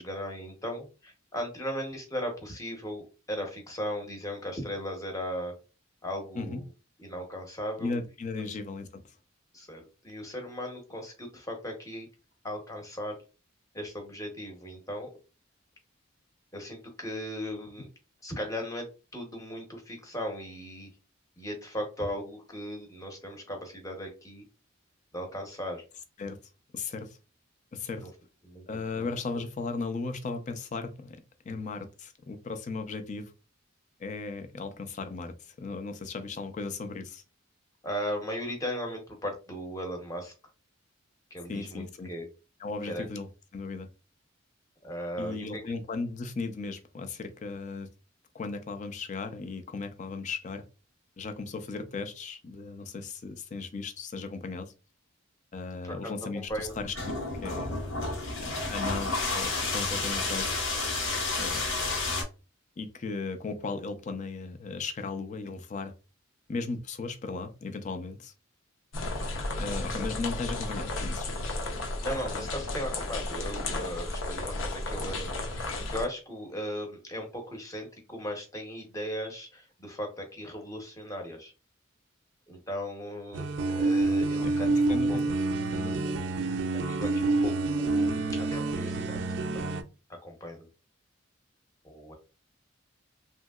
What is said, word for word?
chegaram aí. Então, anteriormente isso não era possível, era ficção, diziam que as estrelas era Uhum. algo inalcançável, Ina Inatingível, exato. certo? E o ser humano conseguiu de facto aqui alcançar este objetivo. Então, eu sinto que hum, se calhar não é tudo muito ficção e, e é de facto algo que nós temos capacidade aqui de alcançar Certo, certo, no, certo. fu- no Ah, agora futuro. estavas a falar na Lua, estava a pensar em em Marte. O próximo objetivo é alcançar Marte. Eu não sei se já viste alguma coisa sobre isso. Ah, maioritariamente por parte do Elon Musk, que ele Sim, diz sim, muito sim. que É um quer objetivo aqui. dele, sem dúvida. Ah, e E o que ele é tem um plano definido mesmo, acerca de quando é que lá vamos chegar e como é que lá vamos chegar. Já começou a fazer testes de, não sei se, se tens visto, se tens acompanhado, por ah, os acaso não lançamentos do acompanho. Starship, que é a nave eh, que estão a colocar no espaço, eh, e que, com o qual ele planeia eh, chegar à Lua e levar mesmo pessoas para lá, eventualmente. Eh, epá, mas não tens acompanhado, é isso. Não, não, nesse caso tenho acompanhado. Eu, ah, foi uma cena que eu, que eu acho que ah, é um pouco excêntrico, mas tem ideias de facto aqui revolucionárias. Então, eh, ele cativa Sem um dúvida, pouco, sem dúvida. cativa aqui um pouco a minha curiosidade. Então, acompanho o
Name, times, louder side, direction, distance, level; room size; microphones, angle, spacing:
voice 1, 0.0-5.5 6.0-6.6 7.0-8.0 9.5-12.1 12.4-13.2 13.7-15.1 16.5-17.9 18.2-18.9 19.1-20.9 21.4-24.4 25.1-25.8 28.0-28.1 28.4-28.7 28.9-29.1 31.6-31.7 37.8-40.3 41.3-42.3 42.8-43.0 44.8-45.6 55.8-56.7 72.0-81.5 82.5-85.2 86.9-89.8 90.2-90.7 91.8-92.1, equal, 15° left, 0.7 m, -37 dB
voice 2, 7.8-8.9 26.2-26.4 26.7-27.2 27.7-28.1 28.7-31.2 31.5-33.3 34.0-37.2 41.5-42.1 42.6-43.9 45.2-47.9 48.3-50.6 51.2-54.7 55.5-57.2 57.4-57.8 58.4-60.6 61.4-61.6 62.8-65.9 66.5-68.3 69.6-71.3 84.4-85.3 85.7-86.1, left 3 dB, 35° left, 0.4 m, -36 dB
sound 1, 56.5-62.2, left 3 dB, 90° left, 1.0 m, -31 dB
sound 2, 68.9-76.0, left 2 dB, 70° left, 0.6 m, -33 dB
sound 3, 83.3-89.8, right 2 dB, 60° right, 0.4 m, -27 dB
3.0 x 2.7 x 2.3 m
head